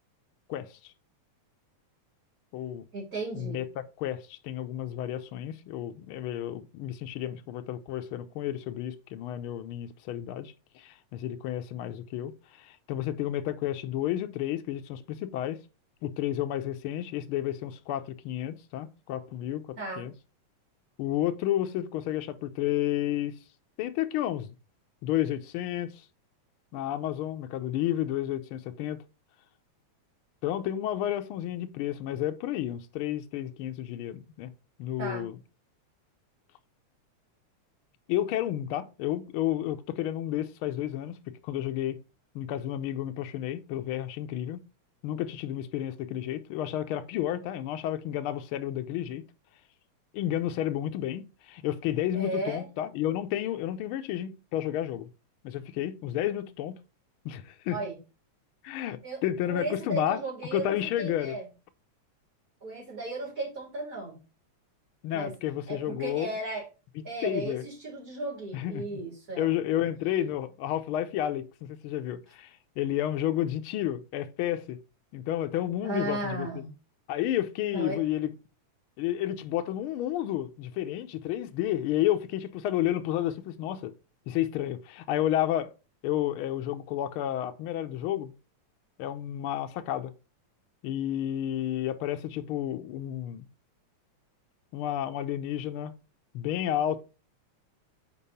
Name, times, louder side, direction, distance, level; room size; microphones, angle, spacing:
voice 1, 0.5-0.9 2.5-2.8 3.3-15.6 16.0-20.1 21.0-23.3 23.8-24.5 25.0-25.9 26.7-29.0 30.4-34.5 34.8-35.4 38.1-41.2 41.4-42.0 42.3-44.6 45.0-49.2 50.1-55.1 55.4-56.8 57.2-57.8 58.6-60.2 60.5-61.4 65.0-66.3 67.2-67.6 68.5-69.0 69.4-74.8 75.1-76.5 77.1-78.3 79.0-83.9 84.3-85.7 86.0-88.3 89.0-90.1 90.8-93.5 94.7-95.9 96.3-97.0, left 12 dB, 90° left, 1.1 m, -31 dB
voice 2, 2.9-3.6 19.8-20.1 35.0-35.3 52.1-52.7 57.7-58.0 59.0-59.2 59.5-61.4 62.6-64.2 65.1-65.3 65.7-66.7 67.0-69.8 75.8-76.7 77.7-78.0, right 2 dB, 30° right, 3.6 m, -35 dB
7.3 x 4.7 x 4.0 m
omnidirectional pair, 3.3 m